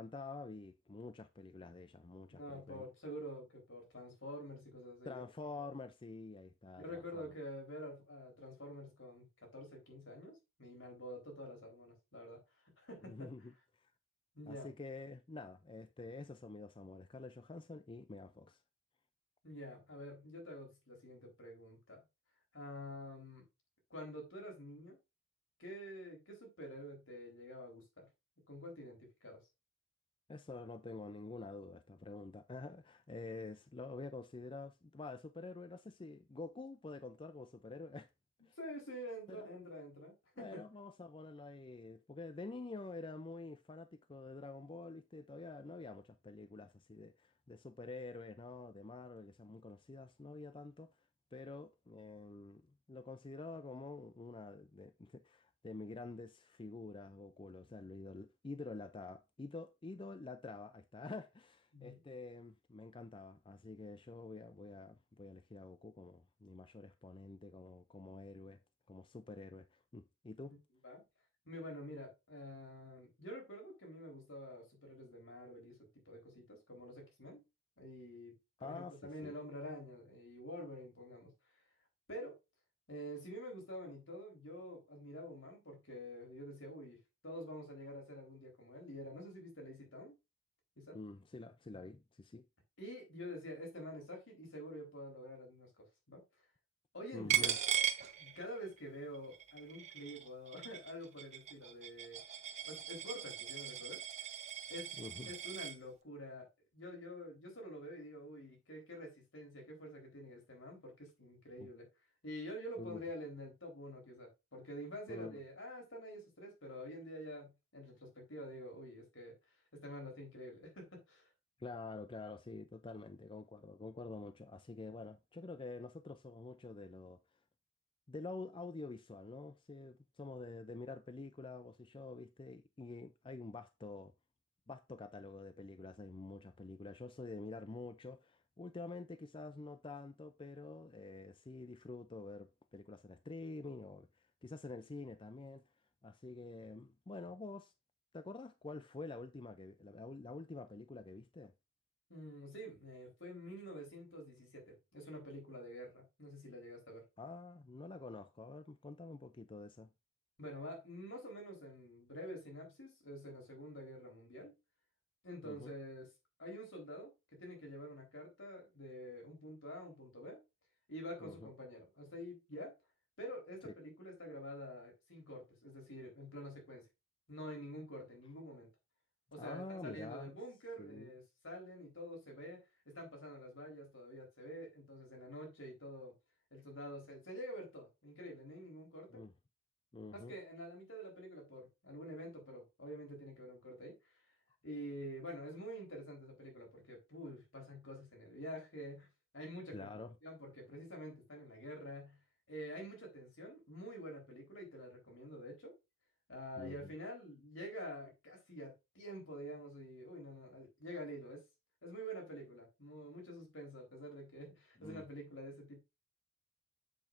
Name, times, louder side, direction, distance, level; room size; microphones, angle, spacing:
voice 1, 0.0-2.9 5.0-7.3 13.0-13.5 13.8-13.9 14.5-18.6 30.3-38.1 38.4-38.5 39.3-39.5 40.4-51.0 51.3-68.6 68.9-70.6 78.6-79.3 90.9-92.5 97.1-97.6 105.0-105.3 111.6-111.7 112.8-113.0 115.1-115.4 121.6-127.2 128.1-134.1 134.7-145.6 146.0-147.7 148.1-151.5 157.2-159.9 165.4-165.7 171.2-171.5 173.6-173.7 179.4-180.3 180.8-181.1 189.1-189.3 189.9-190.3 199.7-200.1 206.6-206.9 214.8-215.0, left 3 dB, 25° left, 0.4 m, -48 dB
voice 2, 2.3-5.2 6.8-12.4 12.8-13.3 14.3-14.7 19.4-22.0 22.5-23.4 23.9-25.0 25.6-28.1 28.5-29.4 38.6-40.6 61.7-62.0 70.8-71.0 71.5-75.8 76.1-77.4 77.8-81.3 82.1-82.4 82.9-90.1 90.8-91.0 92.8-96.2 96.9-97.5 98.2-102.2 102.6-104.0 104.7-104.9 105.3-111.9 112.2-119.4 119.7-121.3 152.1-157.1 160.4-164.5 165.2-166.1 166.4-170.4 170.9-172.7 173.2-176.9 177.3-178.7 179.3-186.1 186.5-189.2 190.1-194.2 194.6-199.1 199.3-199.9 200.2-202.2 202.5-205.8 206.3-211.4 211.8-215.8, equal, 75° left, 4.0 m, -48 dB
Coin (dropping), 97.3-98.8 99.1-105.8, right 9 dB, 35° right, 0.9 m, -39 dB
7.9 x 7.3 x 2.6 m
head